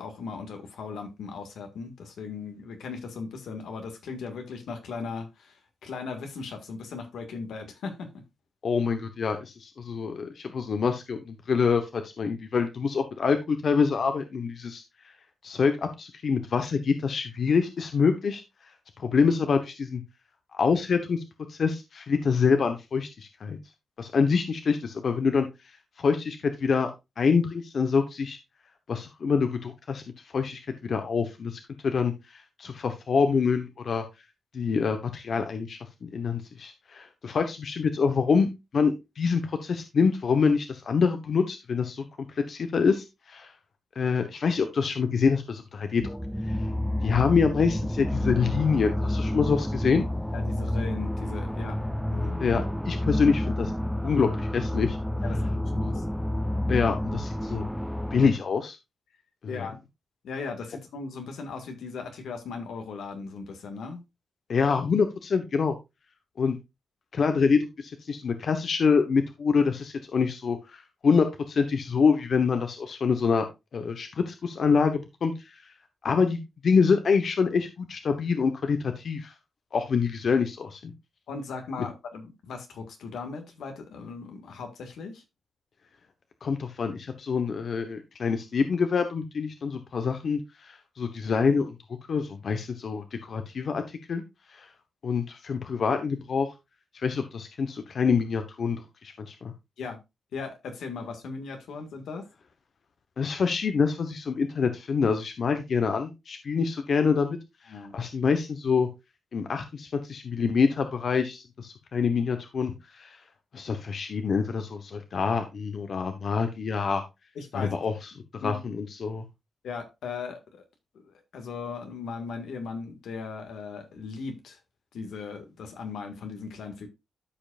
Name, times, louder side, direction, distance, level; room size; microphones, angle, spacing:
voice 1, 0.0-8.1 50.3-51.8 52.1-52.4 55.2-56.0 59.5-59.8 60.2-64.0 81.3-85.2 99.8-100.0 100.3-102.2 107.7-107.9 117.4-117.7 118.4-118.6 119.6-120.6 121.0-124.6 124.9-126.9, left 4 dB, 90° left, 1.8 m, -38 dB
voice 2, 8.6-14.8 15.4-18.4 19.0-20.0 20.5-21.2 21.5-23.6 24.0-25.5 26.0-28.4 28.9-30.0 30.3-34.0 34.5-42.0 42.4-43.5 44.0-46.0 46.5-46.6 47.0-50.0 52.4-53.7 54.0-55.0 56.7-57.7 58.1-58.8 59.4-59.7 64.5-65.8 66.4-66.6 67.1-73.5 73.7-75.6 76.0-79.3 79.7-80.9 86.4-91.8 92.1-94.2 94.5-94.7 95.0-96.5 96.9-99.5 103.2-107.4 107.6-108.9 109.3-113.2 113.5-117.0 117.5-118.1 118.4-119.3, left 5 dB, 60° left, 1.0 m, -26 dB
sound 1, 46.0-58.3, left 1 dB, ahead, 0.6 m, -29 dB
13.0 x 5.3 x 2.5 m
cardioid pair, 85°, 0 cm